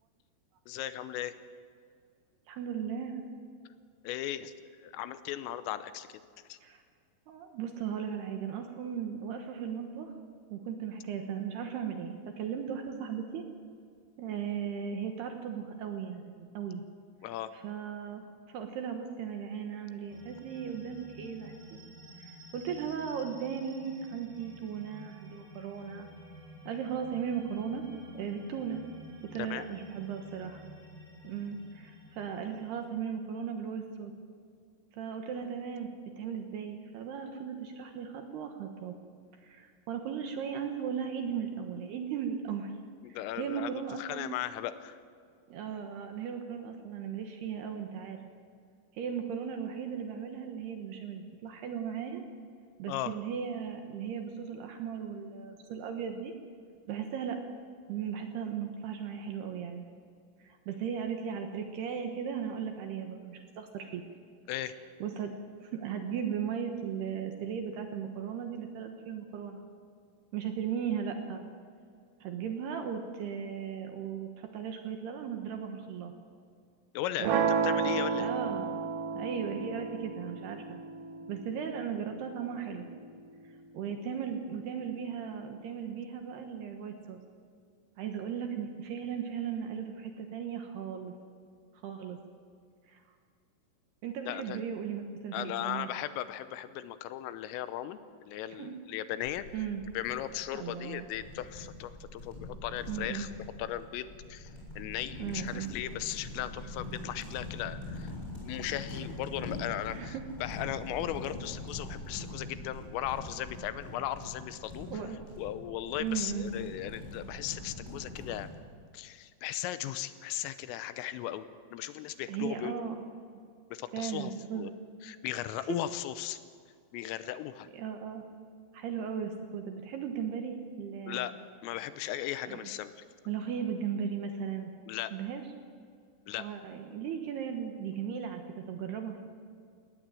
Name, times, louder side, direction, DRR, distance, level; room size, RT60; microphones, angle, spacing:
voice 1, 0.7-1.4 4.0-4.5 4.8-6.2 6.5-6.6 17.2-17.5 29.4-29.7 43.0-45.0 52.9-53.1 64.5-64.8 76.9-78.3 94.3-94.6 95.3-98.0 98.3-99.6 99.9-103.3 103.6-108.1 108.4-115.0 115.4-118.5 118.9-122.7 123.7-124.7 125.0-126.4 126.9-127.7 131.1-131.3 131.6-133.1 134.9-135.1 136.3-136.5, left 12 dB, 85° left, 13 dB, 3.4 m, -37 dB
voice 2, 2.5-3.2 6.6-6.8 7.3-10.1 10.5-13.4 14.2-16.8 17.6-21.8 22.2-26.1 26.7-27.8 28.1-28.8 29.2-30.6 31.2-34.1 35.0-35.9 36.2-39.0 39.4-42.7 43.1-44.3 45.5-48.2 48.9-52.2 52.8-56.3 56.9-57.4 57.9-59.9 60.4-64.0 65.0-65.3 65.6-69.7 70.3-71.4 72.2-76.1 77.2-77.5 78.2-78.8 79.1-80.8 81.3-82.9 83.7-87.2 88.0-91.1 91.8-92.2 92.9-93.0 94.0-95.9 98.6-98.8 99.5-99.8 100.5-101.1 102.9-103.3 105.2-105.8 109.9-110.2 114.9-115.2 116.0-116.5 122.3-123.1 123.9-124.7 125.7-125.8 127.7-128.3 128.7-131.3 132.5-132.6 133.3-134.7 135.1-135.4 136.4-139.3, right 7 dB, 70° right, 5 dB, 2.7 m, -37 dB
sound 1, 20.1-32.9, equal, 50° right, 9.3 m, -52 dB
sound 2, 77.2-83.3, right 5 dB, 85° right, 1.9 m, -33 dB
sound 3, 99.2-118.6, left 2 dB, 10° left, 6.6 m, -43 dB
19.0 x 18.5 x 7.7 m, 2.2 s
omnidirectional pair, 5.9 m